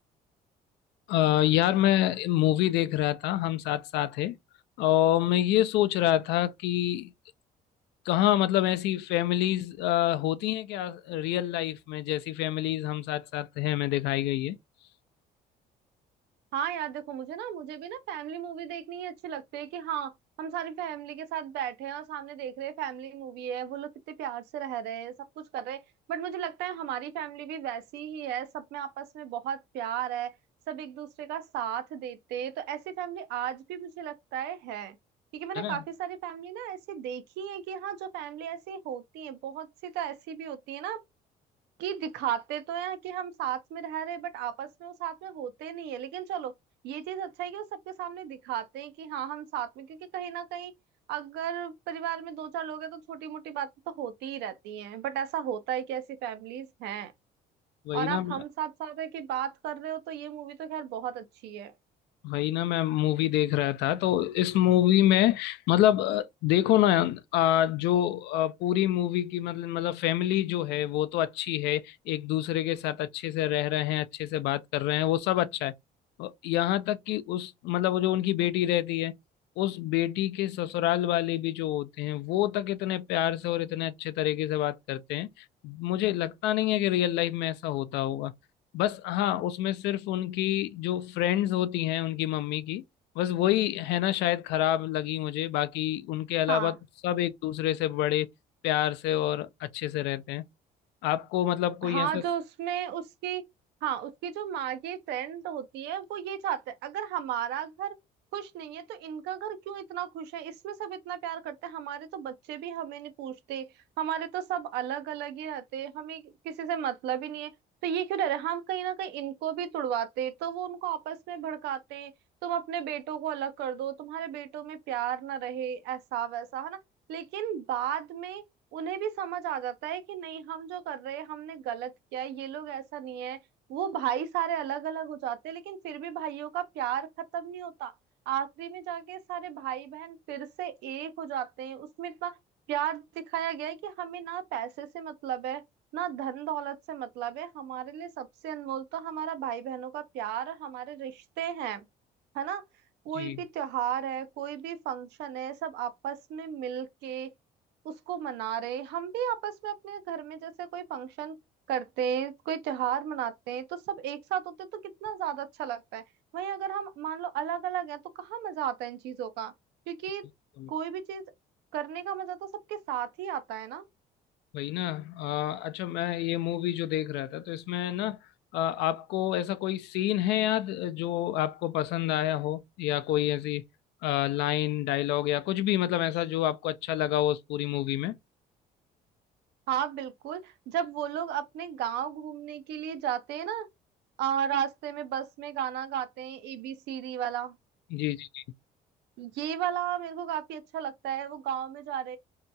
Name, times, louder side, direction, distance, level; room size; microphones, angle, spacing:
voice 1, 1.1-4.3 4.8-7.1 8.1-14.6 35.6-35.8 57.9-58.4 62.2-75.7 76.2-79.1 79.6-88.3 88.7-92.8 93.2-96.8 97.0-98.3 98.6-100.4 101.0-102.2 153.2-153.4 170.6-170.7 174.5-178.2 178.5-183.6 184.0-188.2 197.9-198.4, left 13 dB, 85° left, 0.4 m, -27 dB
voice 2, 16.5-20.1 20.4-23.9 24.2-25.8 26.1-30.3 30.7-35.0 35.3-41.0 41.8-46.5 46.8-50.7 51.1-57.1 57.9-61.7 96.5-96.7 101.8-103.4 103.8-108.0 108.3-113.7 114.0-117.5 117.8-122.1 122.4-126.8 127.1-128.4 128.7-133.4 133.7-137.9 138.3-142.4 142.7-145.6 145.9-151.8 152.3-152.6 153.1-157.3 157.8-161.3 161.7-166.0 166.3-169.5 169.9-170.2 170.7-171.2 171.7-173.8 189.7-193.7 194.2-197.5 199.2-202.2, right 9 dB, 85° right, 0.6 m, -34 dB
2.8 x 2.2 x 2.5 m
cardioid pair, 110°, 17 cm